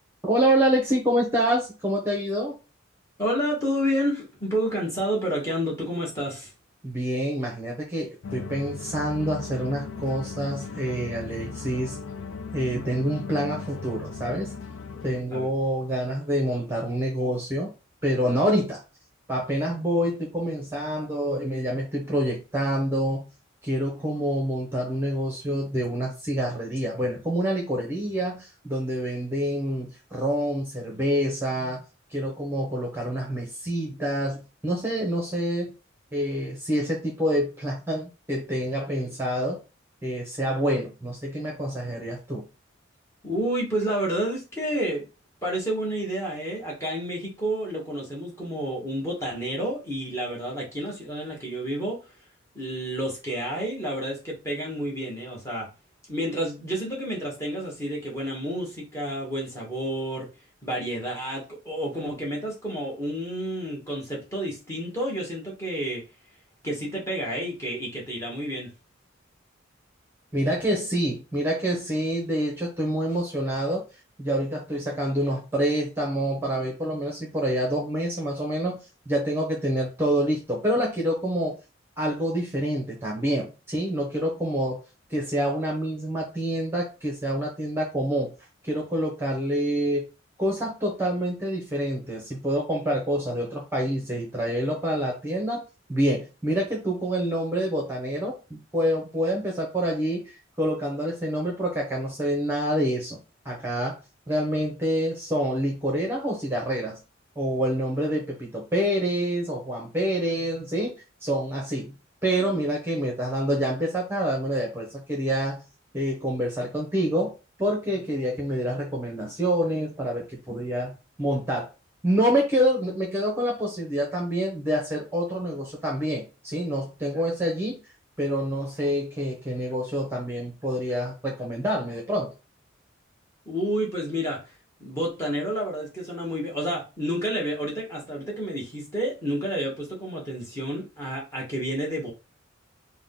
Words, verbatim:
Hola, hola Alexi, ¿cómo estás? ¿Cómo te ha ido? Hola, ¿todo bien? Un poco cansado, pero aquí ando. ¿Tú cómo estás? Bien, imagínate que estoy pensando hacer unas cosas, eh, Alexis. Eh, tengo un plan a futuro, ¿sabes? A ver. Tengo ganas de montar un negocio, pero no ahorita. Apenas voy, estoy comenzando, y me, ya me estoy proyectando. Quiero como montar un negocio de una cigarrería. Bueno, es como una licorería donde venden ron, cerveza. Quiero como colocar unas mesitas. No sé, no sé eh, si ese tipo de plan que tenga pensado eh, sea bueno. No sé qué me aconsejarías tú. Uy, pues la verdad es que parece buena idea, ¿eh? Acá en México lo conocemos como un botanero y la verdad aquí en la ciudad en la que yo vivo, los que hay, la verdad es que pegan muy bien, ¿eh? O sea, mientras, yo siento que mientras tengas así de que buena música, buen sabor, variedad, o como que metas como un concepto distinto, yo siento que, que sí te pega, ¿eh? Y que, y que te irá muy bien. Mira que sí, mira que sí, de hecho estoy muy emocionado. Ya ahorita estoy sacando unos préstamos para ver por lo menos si por allá dos meses más o menos ya tengo que tener todo listo, pero la quiero como algo diferente también, ¿sí? No quiero como que sea una misma tienda, que sea una tienda común. Quiero colocarle cosas totalmente diferentes. Si puedo comprar cosas de otros países y traerlo para la tienda, bien. Mira que tú con el nombre de botanero, puedo, puedo empezar por allí colocándole ese nombre porque acá no se ve nada de eso. Acá realmente son licoreras o cigarreras, o el nombre de Pepito Pérez o Juan Pérez, ¿sí? Son así. Pero mira que me estás dando, ya empezaste a darme una idea, por eso quería eh, conversar contigo, porque quería que me dieras recomendaciones para ver qué podría montar. No me quedo, me quedo con la posibilidad también de hacer otro negocio también, ¿sí? No tengo ese allí, pero no sé qué, qué negocio también podría recomendarme de pronto. Uy, pues mira, botanero la verdad es que suena muy bien. O sea, nunca le había, ahorita, hasta ahorita que me dijiste, nunca le había puesto como atención a, a que viene de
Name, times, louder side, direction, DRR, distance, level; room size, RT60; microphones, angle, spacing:
voice 1, 0.2-2.5 6.8-12.0 12.5-14.5 15.0-17.7 18.0-18.8 19.3-23.3 23.6-31.8 32.1-35.7 36.1-39.6 40.0-42.4 70.3-73.8 74.2-81.6 82.0-84.8 85.1-88.3 88.6-90.0 90.4-95.6 95.9-103.2 103.4-104.0 104.3-107.0 107.4-110.9 111.2-111.9 112.2-115.6 115.9-117.3 117.6-120.9 121.2-121.7 122.0-127.8 128.2-132.3, equal, 15° right, -1 dB, 0.9 m, -27 dB
voice 2, 3.2-6.5 15.3-15.5 43.2-45.1 45.4-52.0 52.5-55.7 56.1-60.3 60.6-66.0 66.6-68.7 133.4-134.4 134.8-142.1, equal, 15° left, -3 dB, 1.4 m, -30 dB
sound 1, 8.2-15.2, left 4 dB, 80° left, 0.4 m, -37 dB
3.7 x 2.2 x 3.7 m, 0.30 s
head